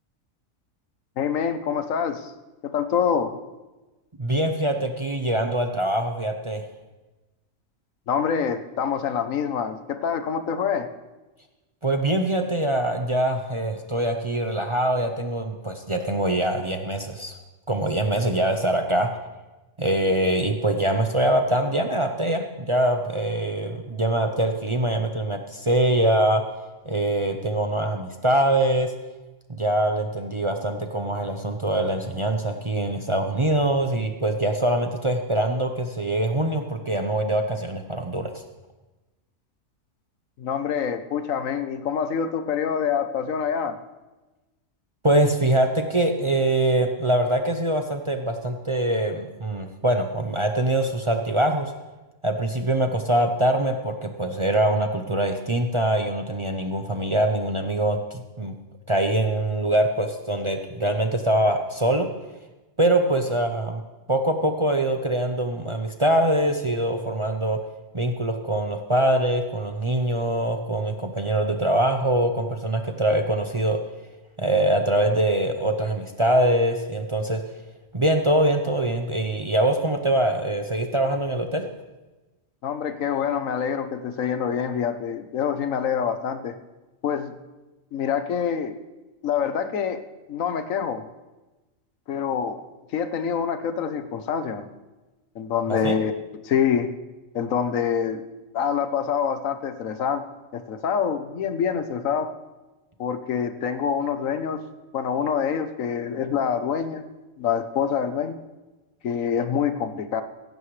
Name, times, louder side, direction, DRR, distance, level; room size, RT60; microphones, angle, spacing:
voice 1, 1.2-2.3 2.6-3.4 8.1-10.9 40.4-43.8 82.6-86.6 87.0-87.3 87.9-88.8 89.2-90.0 90.3-91.1 92.1-92.6 92.9-94.7 95.3-96.1 96.4-96.9 97.3-98.2 98.5-100.2 100.5-102.3 103.0-104.6 104.9-107.0 107.4-108.3 109.0-110.2, left 7 dB, 75° left, 10 dB, 1.2 m, -26 dB
voice 2, 4.2-6.6 11.8-17.3 17.7-19.1 19.8-26.4 26.8-28.9 29.5-38.3 45.0-51.7 52.2-58.5 58.9-62.1 62.8-63.8 64.1-67.6 67.9-73.8 74.4-77.4 77.9-81.6 95.7-96.0, right 1 dB, 30° right, 5 dB, 0.7 m, -23 dB
16.0 x 15.5 x 3.2 m, 1.1 s
omnidirectional pair, 1.4 m